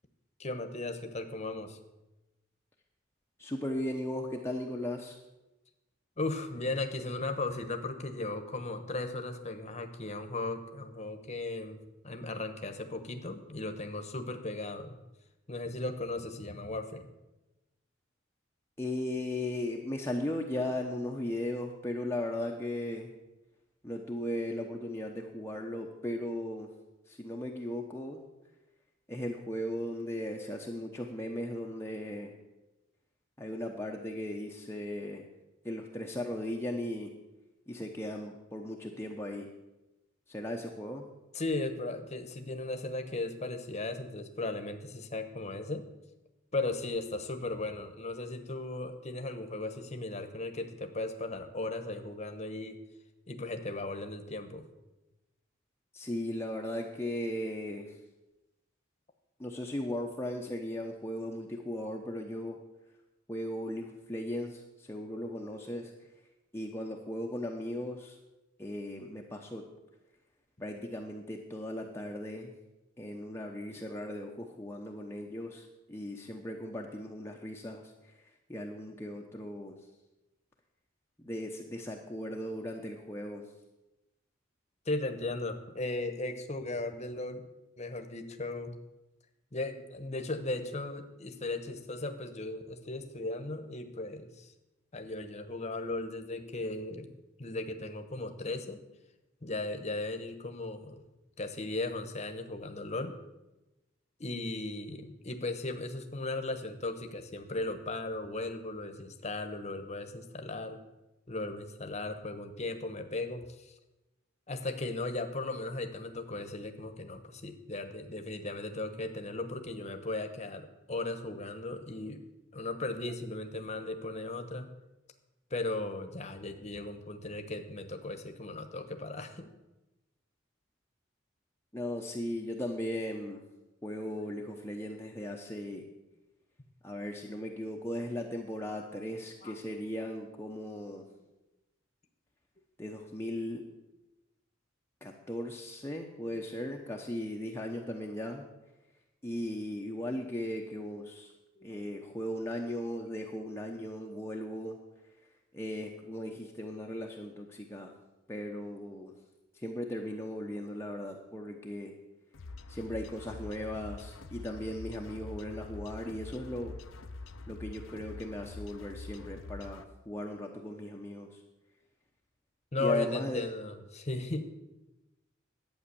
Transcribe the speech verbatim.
¿Qué onda, Matías? ¿Qué tal? ¿Cómo vamos? Súper bien, ¿y vos qué tal, Nicolás? Uf, bien, aquí haciendo una pausita porque llevo como tres horas pegadas aquí a un juego, a un juego que em- arranqué hace poquito y lo tengo súper pegado. No sé si lo conoces, se llama Warframe. Eh, me salió ya en unos videos, pero la verdad que no tuve la oportunidad de jugarlo, pero si no me equivoco, es el juego donde se hacen muchos memes, donde hay una parte que dice que los tres se arrodillan y, y se quedan por mucho tiempo ahí. ¿Será ese juego? Sí, es proba- que sí tiene una escena que es parecida a esa, entonces probablemente sí sea como ese. Pero sí, está súper bueno. No sé si tú tienes algún juego así similar con el que tú te puedes pasar horas ahí jugando y, y pues se te va volando el tiempo. Sí, la verdad que no sé si Warframe sería un juego multijugador, pero yo juego League of Legends, seguro lo conoces, y cuando juego con amigos eh, me paso prácticamente toda la tarde en un abrir y cerrar de ojos jugando con ellos y siempre compartimos unas risas y algún que otro des- desacuerdo durante el juego. Sí, te entiendo. Eh, ex jugador de LOL, mejor dicho. ya- De hecho, de hecho, historia chistosa, pues yo estoy estudiando y pues ah, yo, yo he jugado LOL desde que, desde que tengo como trece. Ya, ya deben ir como casi diez once años jugando LOL. Y, y pues siempre, eso es como una relación tóxica, siempre lo paro, vuelvo, lo desinstalo, lo vuelvo a desinstalar, lo vuelvo a instalar, juego un tiempo, me pego. Hasta que no, ya por lo menos ahorita me tocó decirle como que no, pues sí, de- de- definitivamente tengo que detenerlo porque yo me podía quedar horas jugando y uno perdí, simplemente manda y pone otra, pero ya, ya, ya llegó un punto en el que me tocó decir como no, tengo que parar. No, sí, yo también juego League of Legends desde hace, a ver si no me equivoco, desde la temporada tres que serían como de dos mil catorce puede ser, casi diez años también ya. Y igual que, que vos, eh, juego un año, dejo un año, vuelvo, eh, como dijiste, una relación tóxica, pero siempre termino volviendo, la verdad, porque siempre hay cosas nuevas y también mis amigos vuelven a jugar y eso es lo, lo que yo creo que me hace volver siempre para jugar un rato con mis amigos. Y No, yo te además de, entiendo, sí.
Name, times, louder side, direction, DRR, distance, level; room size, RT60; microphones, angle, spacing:
voice 1, 0.4-1.8 6.2-11.8 12.0-15.0 15.5-17.1 41.3-45.9 46.5-52.8 53.3-54.7 84.8-87.4 87.8-88.7 89.5-94.5 94.9-97.1 97.4-98.8 99.4-101.0 101.4-103.2 104.2-110.8 111.3-113.8 114.5-122.2 122.5-124.7 125.5-129.5 139.4-139.6 140.9-141.1 151.6-151.8 172.7-174.5, left 2 dB, 35° left, 7 dB, 1.1 m, -37 dB
voice 2, 3.4-5.2 18.8-23.1 23.8-26.7 27.1-28.2 29.1-32.3 33.4-35.2 35.6-37.1 37.7-39.5 40.3-41.1 55.9-58.0 59.4-62.6 63.3-65.9 66.5-68.2 68.6-69.7 70.6-72.5 73.0-78.1 78.5-79.8 81.2-83.5 131.7-133.4 133.8-135.8 136.8-141.1 142.8-143.6 145.0-148.5 149.2-151.3 151.6-154.8 155.5-157.9 158.3-159.1 159.5-161.9 162.7-166.8 167.5-171.4 172.8-173.5, left 1 dB, 10° left, 0 dB, 0.9 m, -37 dB
sound 1, 162.3-169.8, left 3 dB, 75° left, 0.7 m, -45 dB
11.5 x 8.8 x 7.0 m, 1.0 s
head